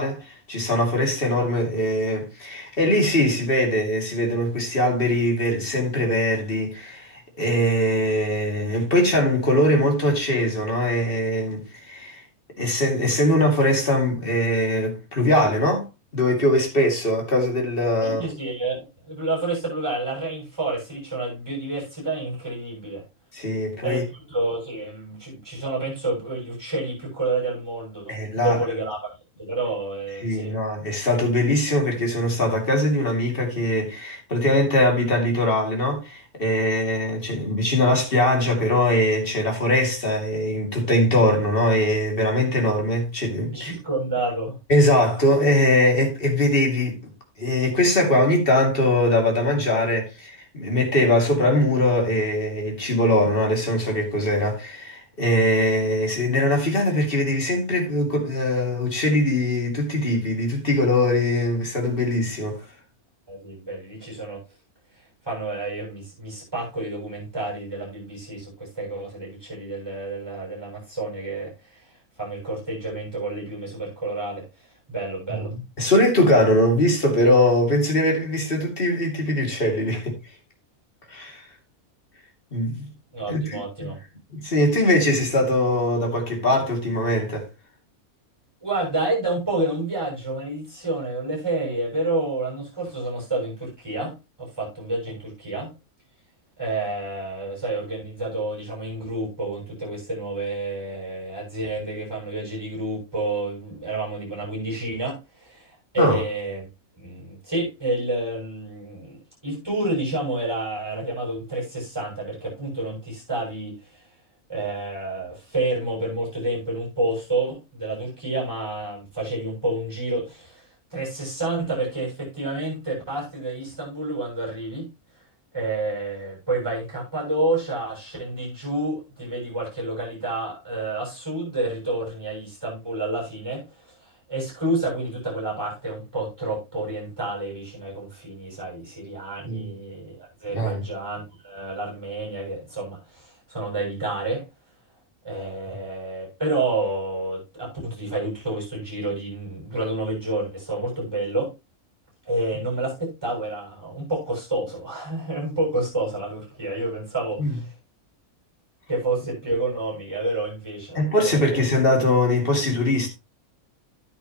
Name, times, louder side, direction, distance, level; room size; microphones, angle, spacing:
voice 1, 0.0-12.2 12.6-15.9 16.1-18.2 23.3-24.0 28.1-28.6 30.2-43.7 44.7-47.0 47.4-62.6 75.3-80.1 81.1-81.4 82.5-82.9 83.3-83.9 84.3-87.5 106.0-106.2 139.4-139.7 140.5-140.8 157.4-157.5 160.9-163.1, left 1 dB, 40° left, 2.8 m, -21 dB
voice 2, 18.0-23.0 23.8-29.0 29.4-30.5 43.5-44.6 63.3-64.4 65.2-71.5 72.2-74.5 74.9-75.5 83.1-84.0 88.6-94.1 94.4-95.7 96.6-105.7 105.9-106.7 107.0-113.8 114.5-120.6 120.9-124.9 125.5-133.6 134.3-144.4 145.2-151.5 152.3-157.6 158.9-161.6, right 2 dB, 15° right, 7.5 m, -29 dB
10.0 x 9.8 x 3.0 m
omnidirectional pair, 1.5 m